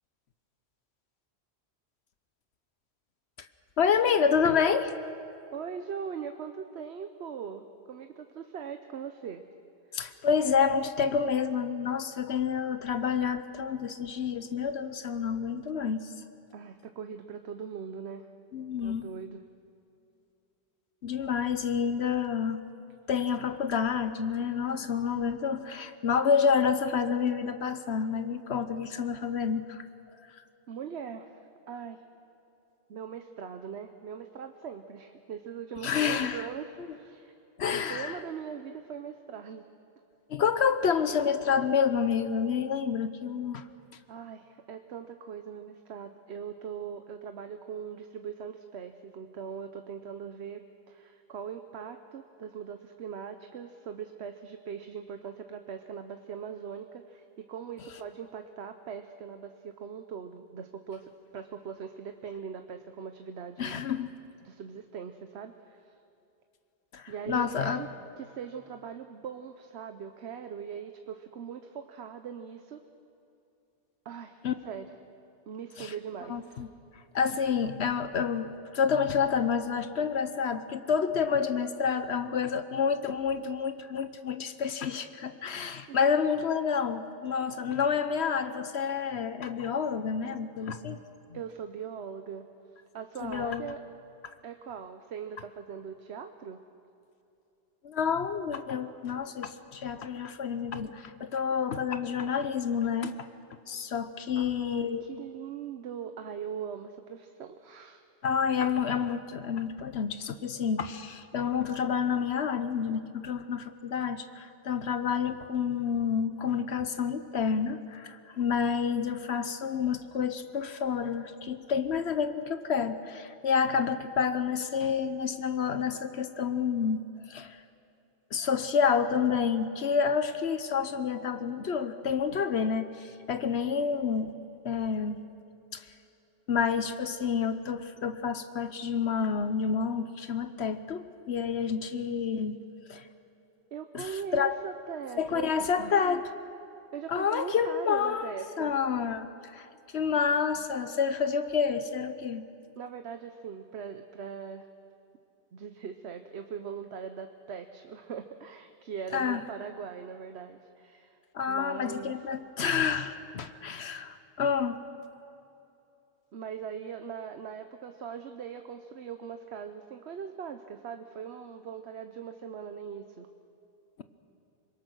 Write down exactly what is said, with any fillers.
Oi, amiga, tudo bem? Oi, Júnia, quanto tempo? Comigo tá tudo certo, com você? Pois é, muito tempo mesmo. Nossa, eu tenho trabalhado tanto esses dias. Meu Deus do céu, não aguento mais. Ai, tá corrido pra todo mundo, né? Tá Uhum. doido. Demais, e ainda tem a faculdade, né? Nossa, eu não aguento. Mal vejo a hora dessa fase da minha vida passar. Mas me conta, o que que você anda fazendo? Mulher, ai, meu mestrado, né? Meu mestrado sempre. Nesses últimos dois anos, o tema da minha vida foi mestrado. E qual que é o tema do seu mestrado mesmo, amiga? Me lembra que eu... Ai, é tanta coisa, meu mestrado. Eu tô, eu trabalho com distribuição de espécies, então eu tô tentando ver qual o impacto das mudanças climáticas sobre espécies de peixes de importância para a pesca na bacia amazônica e como isso pode impactar a pesca na bacia como um todo, das populações, para as populações que dependem da pesca como atividade de subsistência, sabe? E aí eu Nossa, quero que seja um trabalho bom, sabe? Eu quero, e aí, tipo, eu fico muito focada nisso. Ai, sério, me suga demais. nossa. Assim, eu, eu totalmente relatável, mas eu acho tão engraçado que todo tema de mestrado é uma coisa muito, muito, muito, muito, muito específica. Mas é muito legal. Nossa, não é a minha área. Você é, é bióloga mesmo? Coisa assim? Eu sou bióloga. A sua Sou bióloga. área é qual? Você ainda tá fazendo teatro? Não, eu, nossa, esse teatro já foi na minha vida. Eu tô fazendo jornalismo, né? Só Ai, que que, lindo! Ai, eu amo essa profissão. ai, é, mu- é muito, é muito importante. Só que assim, eu não estou trabalhando na minha área ainda, né? Que eu estou na faculdade. Então, eu trabalho com comunicação interna, mas eu faço umas coisas por fora que tem mais a ver com o que eu quero. E aí acaba que paga nesse, nesse negócio, nessa questão social também, que eu acho que socioambiental tem muito, tem muito a ver, né? É que nem. é, mas, tipo assim, eu, tô, eu faço parte de uma, de uma O N G que chama Teto, e aí a gente. Eu conheço a Você Teto. conhece a Teto? Eu já fiz Ai, que voluntária na Teto. massa! Que massa! Você fazia o quê? Você era o quê? Na verdade, assim, pra, pra dizer certo, eu fui voluntária da Techo, que era no Ah, Paraguai, na verdade. ah, mas aqui Mas, é Teto. Ah, mas aí, eu- na, na época, eu só ajudei a construir algumas casas, assim, coisas básicas, sabe? Foi um voluntariado de uma semana, nem isso.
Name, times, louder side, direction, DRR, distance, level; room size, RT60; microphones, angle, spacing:
voice 1, 3.8-4.9 9.9-16.1 18.5-19.0 21.0-22.6 23.1-29.8 35.8-36.5 37.6-38.2 40.3-43.7 63.6-64.1 66.9-67.8 74.4-74.6 75.8-75.9 76.3-76.7 77.1-91.0 93.2-93.7 97.8-103.3 103.7-105.0 108.2-127.0 127.3-127.6 128.3-134.3 134.6-135.2 135.7-135.9 136.5-142.6 142.9-143.1 143.9-144.6 145.2-146.2 147.1-149.7 149.9-152.5 159.1-159.4 161.3-164.8, left 6 dB, 70° left, 11 dB, 1.1 m, -29 dB
voice 2, 5.5-9.4 16.5-18.3 18.8-19.4 30.7-32.0 32.9-37.3 37.6-39.7 44.1-50.6 50.9-63.8 64.4-65.9 67.1-67.9 68.2-72.8 74.0-74.4 74.6-74.9 75.5-76.6 85.9-86.2 91.3-92.5 92.9-93.8 94.4-96.6 104.4-108.0 143.7-146.2 146.9-148.7 152.8-154.7 155.5-161.2 161.5-162.2 166.3-173.3, right 7 dB, 70° right, 7 dB, 1.1 m, -40 dB
25.5 x 22.0 x 6.2 m, 2.8 s
omnidirectional pair, 1.2 m